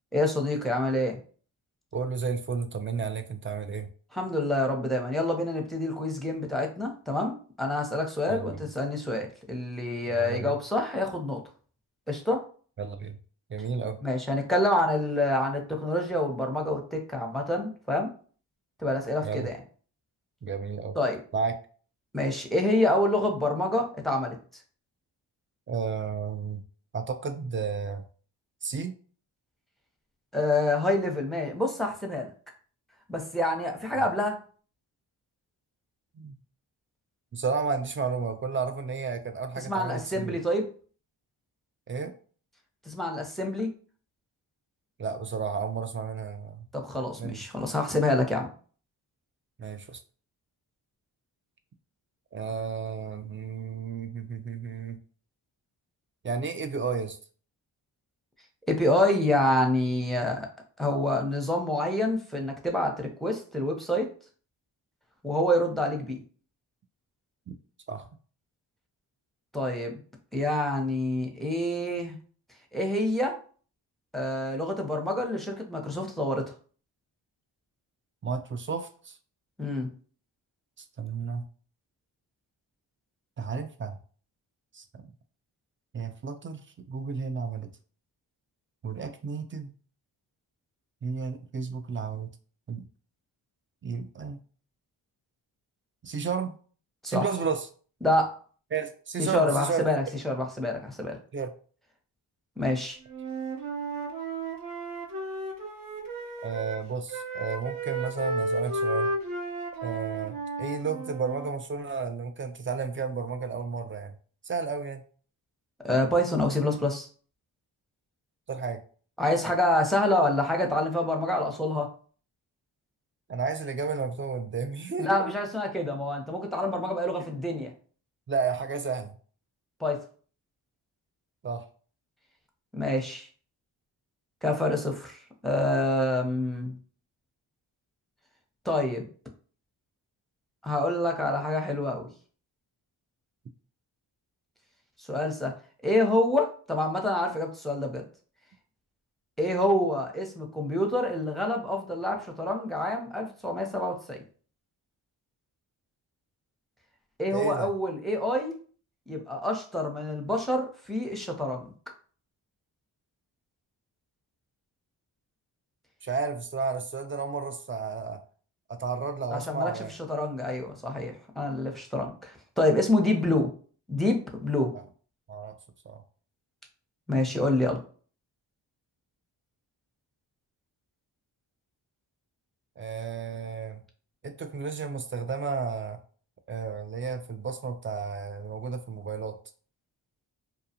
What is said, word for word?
ايه يا صديقي، عامل ايه؟ كله زي الفل، طمني عليك، انت عامل ايه؟ الحمد لله يا رب دايما. يلا بينا نبتدي الكويز جيم بتاعتنا. تمام، انا هسألك سؤال يلا وانت بينا. تسألني سؤال، اللي آه، يلا يجاوب بينا. صح ياخد نقطة. قشطة. يلا بينا. جميل اوي. ماشي، هنتكلم عن ال... عن التكنولوجيا والبرمجة والتك عامة، فاهم؟ تبقى الأسئلة في كده يلا. يعني. جميل اوي. طيب. معاك. ماشي، ايه هي أول لغة برمجة اتعملت؟ أم، اعتقد آه، سي. آه هاي ليفل. ماشي، بص هحسبها لك، بس يعني في حاجة قبلها. بصراحة ما عنديش معلومة، كل اللي اعرفه ان هي كان اول حاجة تسمع عن اتعملت الاسمبلي؟ سي. طيب، ايه؟ تسمع عن الاسمبلي؟ لا بصراحة اول مرة اسمع منها. طب خلاص، ماشي منك. خلاص هحسبها لك يا عم. ماشي اصلا. أم، يعني ايه اي بي اي يا اسطى؟ اي بي اي يعني آه، هو نظام معين في انك تبعت ريكوست الويب سايت وهو يرد عليك بيه. صح. طيب يعني ايه ايه هي آه لغة البرمجة اللي شركة مايكروسوفت طورتها؟ مايكروسوفت. امم استنى، انت عارفها. استنى. هي فلاتر، جوجل هي اللي عملتها، والرياكت نيتف هي فيسبوك اللي عملتها. يبقى سي شارب. سي بلس صح. بلس. ده سي سي شارب شارب، سي شارب. هحسبها لك، سي شارب هحسبها لك هحسبها لك شارب. ماشي. آه بص، آه ممكن مثلا أسألك سؤال. آه ايه لغة البرمجة مشهورة اللي ممكن تتعلم فيها البرمجة لأول مرة؟ يعني سهل أوي يعني. آه بايثون او سي بلس بلس. اختار حاجة. عايز حاجة سهلة ولا حاجة اتعلم فيها برمجة على اصولها؟ أنا عايز الإجابة اللي مكتوبة قدامي. لا مش عايز اسمها كده، ما هو انت ممكن تتعلم برمجة بأي لغة في الدنيا. لا، حاجة سهلة. بايثون. صح. ماشي، كفر صفر. أم... طيب، هقول لك على حاجة حلوة أوي. سؤال سهل. ايه هو، طبعا عامة انا عارف اجابة السؤال ده بجد. ايه هو اسم الكمبيوتر اللي غلب افضل لاعب شطرنج عام ألف وتسعمية وسبعة وتسعين؟ ايه ده هو ايه ده؟ اول اي اي يبقى اشطر من البشر في الشطرنج؟ مش عارف الصراحة، على السؤال ده أنا أول مرة أس- أتعرض له أو عشان أسمعه مالكش في يعني. الشطرنج. ايوه صحيح، انا اللي في الشطرنج. طيب، اسمه ديب بلو. ديب بلو. لا، ما أعرفش بصراحة. ماشي، قول لي يلا. آه، إيه التكنولوجيا المستخدمة آه، اللي هي في البصمة بتاع الموجودة في الموبايلات؟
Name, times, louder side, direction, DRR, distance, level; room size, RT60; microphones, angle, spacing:
voice 1, 0.1-1.2 4.1-11.4 12.1-12.4 14.0-18.1 18.8-19.6 20.9-21.2 22.1-24.3 30.3-32.3 33.1-34.4 39.6-40.7 42.9-43.7 46.7-48.5 58.7-60.5 60.8-64.1 65.2-66.2 69.5-70.0 70.3-72.2 72.7-73.4 74.1-76.5 79.6-79.9 97.0-97.3 98.0-98.4 99.3-101.2 102.6-103.0 115.8-117.1 119.2-121.9 125.0-127.7 129.8-130.0 132.7-133.3 134.4-136.8 138.6-139.0 140.6-142.1 145.1-145.5 145.8-148.0 149.4-154.2 157.2-158.6 159.1-161.7 169.3-173.5 173.9-174.7 177.1-177.8, left 1 dB, ahead, 2 dB, 0.8 m, -27 dB
voice 2, 1.9-3.9 8.3-8.6 10.1-10.6 12.8-13.2 13.5-14.0 19.2-19.5 20.4-21.0 21.3-21.6 25.7-26.6 26.9-28.0 28.6-28.9 34.0-34.1 36.2-36.4 37.3-40.4 41.9-42.1 45.0-46.7 47.2-47.4 49.6-50.0 52.3-55.0 56.2-57.2 67.5-67.6 67.9-68.1 78.2-79.2 81.0-81.4 83.4-84.0 84.7-85.0 85.9-86.6 86.9-87.7 88.8-89.7 91.0-92.3 92.7-92.8 93.8-94.4 96.0-96.5 97.0-97.7 98.7-99.9 101.3-101.5 106.4-109.1 109.8-114.1 114.4-115.0 118.5-118.8 123.3-125.3 128.3-129.2 131.4-131.6 157.2-157.7 166.0-168.2 168.7-169.9 175.3-175.6 175.9-176.0 182.8-183.8 184.2-186.0 186.5-189.4, right 5 dB, 30° right, 8 dB, 0.4 m, -32 dB
Wind instrument woodwind instrument, 103.1-106.8 107.1-111.5, right 2 dB, 45° right, 0.9 m, -33 dB
2.4 x 2.3 x 2.8 m, 0.41 s
cardioid pair, 50°, 47 cm